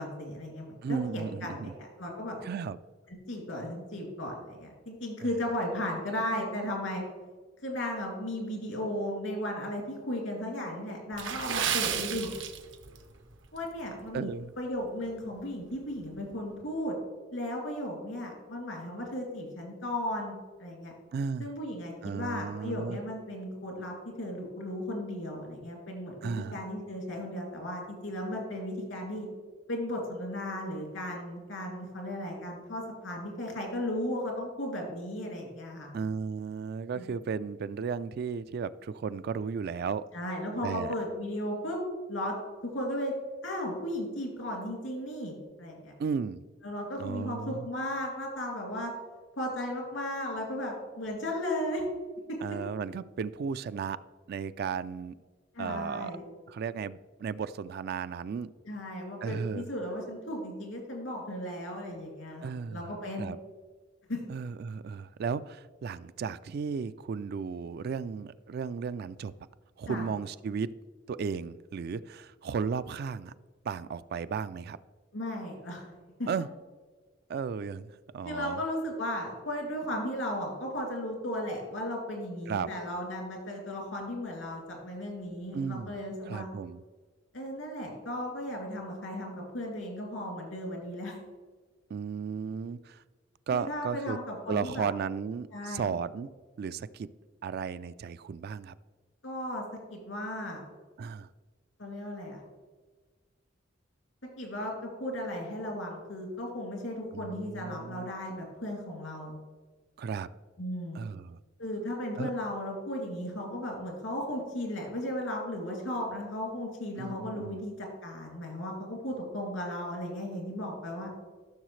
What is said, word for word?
ติ อะไรอย่างเงี้ย มันก็อืม เถียงกัน อย่างเงี้ย เราก็แบบ ครับ "ฉันจีบก่อน ฉันจีบก่อน" อะไรเงี้ย จริง ๆ คือจะปล่อยผ่านก็ได้ แต่ทำไม คือนางอะมีวิดีโอในวันอะไรที่คุยกันสักอย่างนี่แหละ นางก็เอามาเปิดให้ดู ว่าเนี่ยมันมีเออ ประโยคหนึ่งของผู้หญิงที่ผู้หญิงอะเป็นคนพูด แล้วประโยคเนี่ยมันหมายความว่า "เธอจีบฉันก่อน" อะไรอย่างเงี้ย เออ ซึ่งผู้หญิงอะอคิดว่าประโยคเนี้ยา มันเป็นโค้ดลับที่เธอรู้ รู้คนเดียว อะไรเงี้ย เป็นเหมือนวิธีกาอา รที่เธอใช้คนเดียว แต่ว่าจริง ๆ แล้วมันเป็นวิธีการที่ เป็นบทสนทนา หรือการ การ เขาเรียกอะไร การทอดสะพานที่ใคร ๆ ก็รู้ว่าเขาต้องพูดแบบนี้ อะไรอย่างเงี้ยค่ะ เออ ก็คือเป็น เป็นเรื่องที่ ที่แบบทุกคนก็รู้อยู่แล้ว ใช่ แล้วพอแต่ มาเปิดวิดีโอปุ๊บ ล็อต ทุกคนก็เลย "อ้าว ผู้หญิงจีบก่อนจริง ๆ นี่" อะไรอย่างเงี้ย อืม แล้วเราก็อ๋อ มีความสุขมาก หน้าตาแบบว่าพอใจมาก ๆ แล้วก็แบบ "เหมือนฉันเลย" เออ เหมือนกับเป็นผู้ชนะในการ ใชเอ่อ ่ เขาเรียกไง ในบทสนทนานั้น ใช่ พอเอเป็นอ พิสูจน์แล้วว่าฉันถูกจริง ๆ ก็ฉันบอกเธอแล้ว อะไรอย่างเงี้ยคเอ่ะ อ เราก็เป็น ครับ เออ ๆ ๆ แล้วหลังจากที่คุณดูเรื่อง เรื่อง เรื่องนั้นจบอะ คคุ่ณมอะ งชีวิตตัวเอง หรือคนรอบข้างอะต่างออกไปบ้างไหมครับ? ไม่ เออ เออ ยัง อ๋อ คือเราก็รู้สึกว่า ด้วย ด้วยความที่เราอะก็พอจะรู้ตัวแหละว่าเราเป็นอย่างงีค้ รับ แต่เราดันมาเจอตัวละครที่เหมือนเราจากในเรื่องนี้ อืม เราก็เลยรู้สึกว่ครับา ผม เออ นั่นแหละ ก็ ก็อย่าไปทำกับใคร ทำกับเพื่อนตัวเองก็พอ เหมือนเดิมอะดีแล้ว อืม กค็ ือถ้าไปทก็คือำกับคนทตัวละี่แบบ รนั้นใช่ สอนหรือสะกิดอะไรในใจคุณบ้างครับ? ก็สะกิดว่า อา เขาเรียกว่าอะไรอะ สะกิดว่า ก็พูดอะไรให้ระวัง คือก็คงไม่ใช่ทุกอืคนที่จะรับเราได้แบบม เพื่อนของเรา ครับ อืม เออ คือถ้าเป็นเพื่อนเรา เราพูดอย่างงี้ เขาก็แบบเหมือนเขาก็คงชินแหละ ไม่ใช่ว่ารักหรือว่าชอบนะ เขาก็คงชิน อแืล้วเขาก็รู้วิม ๆ ๆ ธีจัดการ หมายความว่าเขาก็พูดตรง ๆ กับเรา อะไรอย่างเงี้ย อย่างที่บอกไปว่า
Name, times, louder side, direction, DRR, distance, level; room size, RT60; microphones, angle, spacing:
voice 1, 0.0-0.7 1.1-2.4 3.1-7.0 7.6-12.4 13.5-14.3 14.6-17.0 17.3-20.3 20.6-20.9 21.4-29.3 29.7-35.9 37.0-37.1 40.1-41.8 42.1-42.4 42.6-43.1 43.4-45.9 46.6-48.9 49.4-51.8 52.3-52.4 55.5-56.2 58.6-63.3 64.1-64.2 69.9-70.0 75.1-75.9 76.2-76.3 78.2-86.5 87.3-91.2 93.5-94.9 95.5-95.9 99.2-99.6 99.9-100.6 101.8-102.4 104.4-109.4 110.6-111.0 111.6-121.1, left 1 dB, 90° left, 0 dB, 2.7 m, -35 dB
voice 2, 0.8-1.7 2.4-2.8 14.1-14.5 21.1-21.5 22.0-23.0 26.2-26.6 35.9-40.0 40.6-41.0 46.0-46.4 47.0-47.7 52.4-54.0 54.3-55.2 55.6-56.2 56.5-58.5 59.2-59.7 62.4-62.9 63.2-63.4 64.3-69.3 69.8-70.7 71.1-73.3 73.6-74.8 76.3-76.5 77.3-78.6 82.5-82.7 85.5-86.0 86.3-86.8 91.9-93.0 93.5-94.2 94.5-96.3 96.6-97.1 97.4-98.7 101.0-101.3 107.1-108.1 110.0-110.3 110.9-111.4 112.2-112.3 117.0-117.6, right 6 dB, 55° right, 15 dB, 0.3 m, -34 dB
Water / Splash splatter, 11.1-13.0 13.3-13.6 14.1-14.3 14.8-14.9, right 8 dB, 75° right, 0.8 m, -32 dB
14.0 x 6.4 x 3.2 m, 1.4 s
head